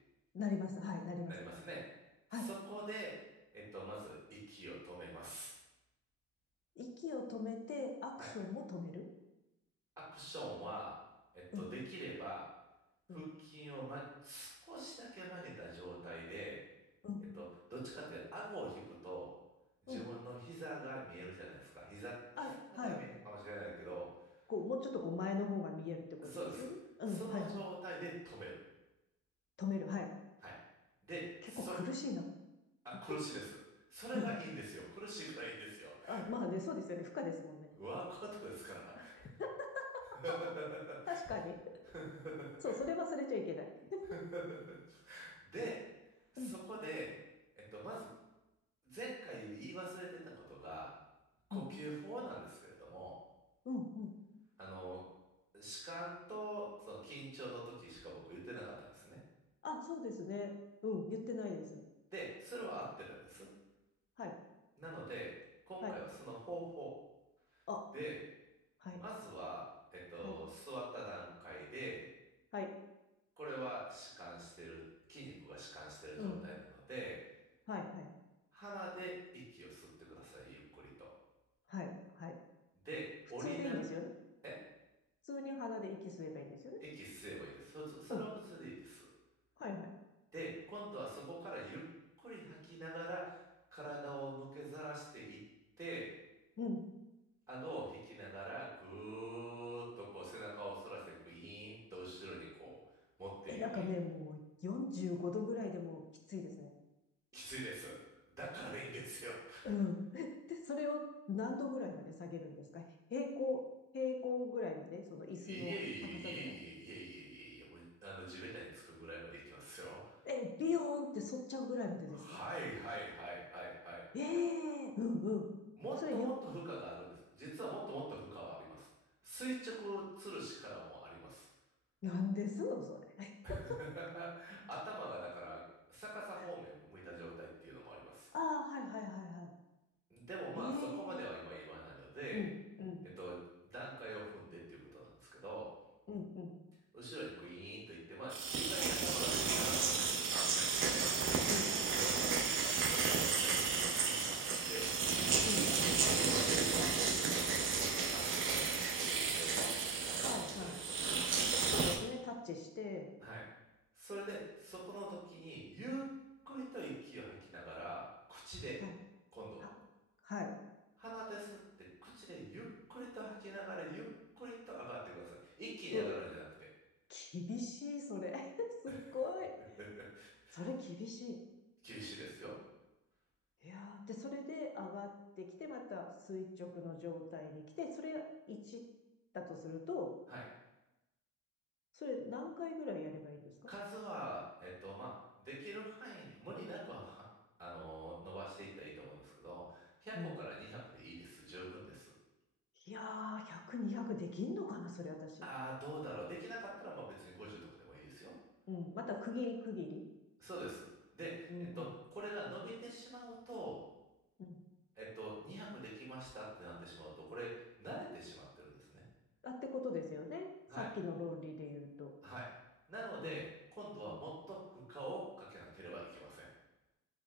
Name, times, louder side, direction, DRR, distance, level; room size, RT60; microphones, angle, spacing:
voice 1, 0.3-1.3 2.3-2.5 6.8-9.1 11.5-11.7 13.1-13.2 17.0-17.2 19.9-20.1 22.4-23.0 24.5-26.0 26.4-27.6 29.6-30.1 31.4-32.3 34.1-34.3 36.0-37.7 39.0-39.9 41.1-41.6 42.6-43.7 43.9-44.0 46.4-46.5 51.5-51.7 53.7-54.1 59.6-60.5 60.8-61.8 64.2-64.4 65.8-65.9 67.7-67.9 68.8-69.0 70.2-70.4 72.5-72.7 76.2-76.4 77.7-78.1 81.7-82.4 83.4-84.1 85.2-86.8 88.1-88.2 89.6-89.9 96.6-96.8 103.5-106.0 106.3-106.7 109.6-112.8 113.1-113.6 113.9-115.7 116.2-116.5 120.2-122.4 124.1-125.5 126.0-126.3 132.0-133.8 138.3-139.5 140.5-141.3 142.3-142.5 142.8-143.1 146.1-146.5 151.5-151.7 155.4-155.7 160.3-160.7 161.7-163.1 168.8-168.9 169.6-169.7 170.2-170.5 175.9-176.2 177.1-179.5 180.5-181.4 183.6-188.8 189.3-190.1 191.9-193.4 200.2-200.4 202.8-205.5 208.7-210.0 211.5-211.9 214.4-214.6 219.4-220.5 220.8-222.1 223.2-223.4 224.1-224.2, left 4 dB, 40° left, 4 dB, 0.5 m, -41 dB
voice 2, 1.3-1.8 2.3-3.1 3.5-5.5 8.2-8.3 10.0-10.9 11.3-12.5 13.1-16.6 17.3-17.4 17.7-19.3 19.8-24.4 26.2-26.7 27.1-28.6 30.4-30.5 31.0-31.8 32.8-33.6 33.9-36.2 37.8-39.3 40.2-41.2 41.8-42.7 44.1-45.7 46.3-47.1 47.7-48.1 48.8-50.9 51.5-53.1 54.6-55.0 55.5-59.2 62.1-63.5 64.8-65.3 65.7-66.9 67.9-68.2 69.0-69.6 69.9-72.1 73.4-74.8 75.1-77.2 78.5-81.1 82.8-83.0 83.3-83.8 84.4-84.5 86.8-89.1 90.3-91.8 92.2-93.4 93.7-95.4 95.8-96.1 97.5-102.8 103.2-103.9 107.3-108.0 108.3-109.6 115.4-120.2 122.1-124.0 125.8-128.9 129.2-131.5 133.4-135.6 135.9-138.3 140.1-142.4 143.0-143.4 143.6-145.7 146.9-151.1 151.9-154.4 154.7-154.9 156.1-161.5 163.2-163.4 163.9-166.1 166.4-168.8 169.3-169.7 171.0-171.6 172.0-174.1 174.4-176.7 179.8-180.6 181.8-182.5 190.3-190.4 193.7-195.1 195.4-197.2 197.6-202.1 205.4-208.3 210.4-210.9 211.1-213.8 214.9-219.0 220.7-220.9 222.2-222.5 222.9-223.4 223.7-226.5, right 1 dB, 10° right, -6 dB, 1.5 m, -46 dB
sound 1, 148.3-162.0, right 5 dB, 45° right, 0.4 m, -33 dB
4.1 x 3.0 x 2.2 m, 0.94 s
cardioid pair, 90°, 30 cm